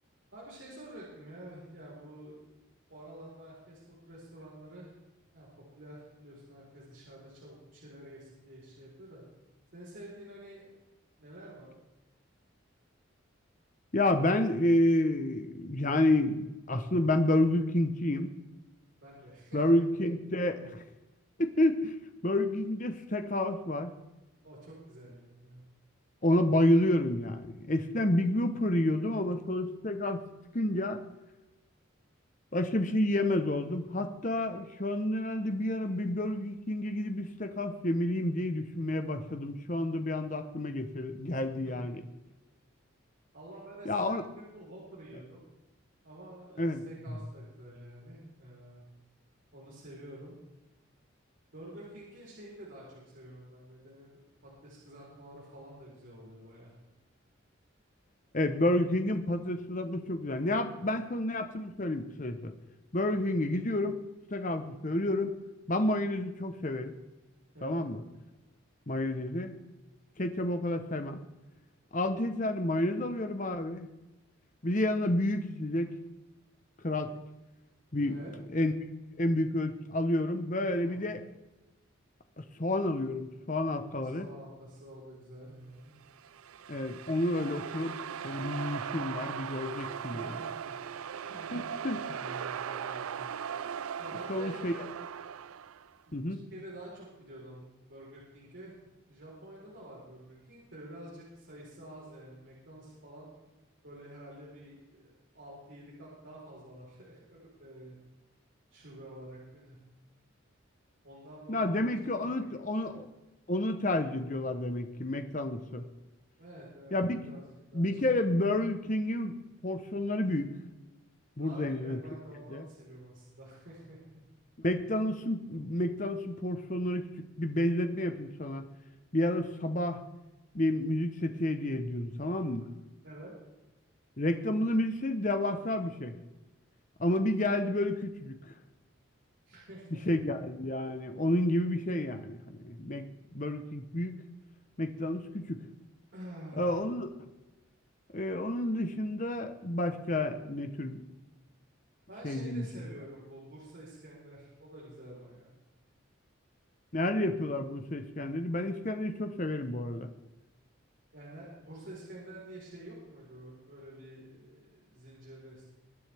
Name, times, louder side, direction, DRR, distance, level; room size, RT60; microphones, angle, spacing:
voice 1, 0.3-2.4 2.9-4.9 5.3-5.5 5.7-9.2 9.7-10.7 11.2-11.7 18.9-19.8 24.4-25.6 41.6-42.0 43.3-44.2 44.5-45.4 46.0-48.8 49.5-50.4 51.5-54.1 54.4-56.7 67.5-67.8 78.0-78.3 80.8-81.0 84.0-85.9 89.7-90.8 91.3-93.2 94.0-94.6 96.1-96.2 96.5-97.6 97.9-98.7 99.1-103.3 103.8-108.0 108.7-109.8 111.0-112.5 112.8-113.0 116.4-117.4 117.7-118.0 121.4-124.0 133.0-133.3 139.4-140.1 146.1-146.8 152.1-155.5 161.1-165.7, right 1 dB, 60° right, -7 dB, 4.3 m, -49 dB
voice 2, 13.9-18.3 19.5-20.7 21.4-22.0 22.2-23.9 26.2-30.3 30.5-31.0 32.5-42.0 43.8-44.2 46.6-47.2 58.3-62.5 62.9-64.0 64.3-65.4 65.7-66.9 67.6-68.0 68.9-69.6 70.2-71.2 71.9-73.9 74.6-76.0 76.8-77.1 77.9-78.2 78.5-78.7 79.2-81.2 82.4-84.3 86.7-87.9 88.2-90.4 91.5-92.0 94.3-94.7 96.1-96.4 111.5-113.1 113.5-115.8 116.9-117.2 117.7-119.4 119.6-120.5 121.4-122.0 122.5-122.6 124.6-127.1 127.4-128.6 129.1-130.0 130.5-132.7 134.2-136.1 137.0-138.5 140.1-143.1 143.3-144.2 144.8-145.6 146.6-147.1 148.1-151.0 152.2-152.6 156.9-160.1, left 1 dB, 40° left, 7 dB, 1.0 m, -30 dB
sound 1, 86.1-95.9, right 8 dB, 90° right, 0.4 m, -39 dB
23.0 x 9.8 x 3.5 m, 1.0 s
head